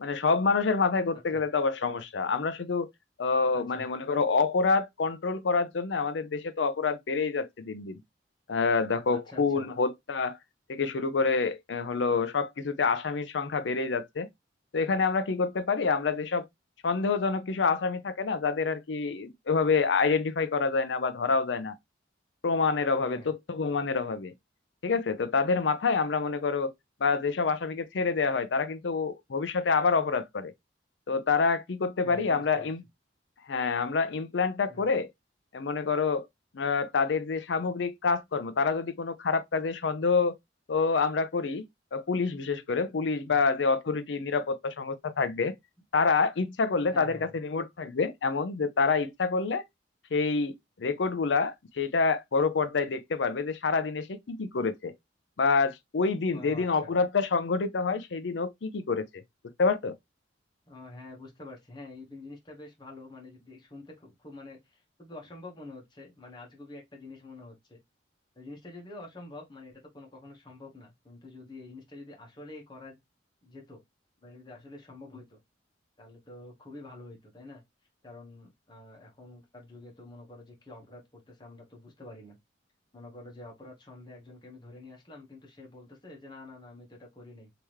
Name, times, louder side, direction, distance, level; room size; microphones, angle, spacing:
voice 1, 0.0-2.9 3.2-8.0 8.5-10.4 10.7-14.3 14.7-16.4 16.8-21.8 22.4-24.3 24.8-26.7 27.0-30.5 31.1-32.8 33.5-35.1 35.5-36.3 36.5-40.3 40.7-41.6 41.9-45.5 45.9-49.6 50.1-54.9 55.4-59.1 59.6-59.9, left 4 dB, 75° left, 0.5 m, -27 dB
voice 2, 3.5-3.9 9.1-9.7 23.0-23.3 32.0-32.7 34.7-34.9 43.3-43.4 46.8-47.4 56.3-57.0 60.7-67.8 68.3-73.0 73.4-73.8 74.2-75.4 76.0-77.6 78.0-82.4 82.9-87.5, left 2 dB, 25° left, 1.3 m, -47 dB
3.5 x 2.9 x 3.0 m
head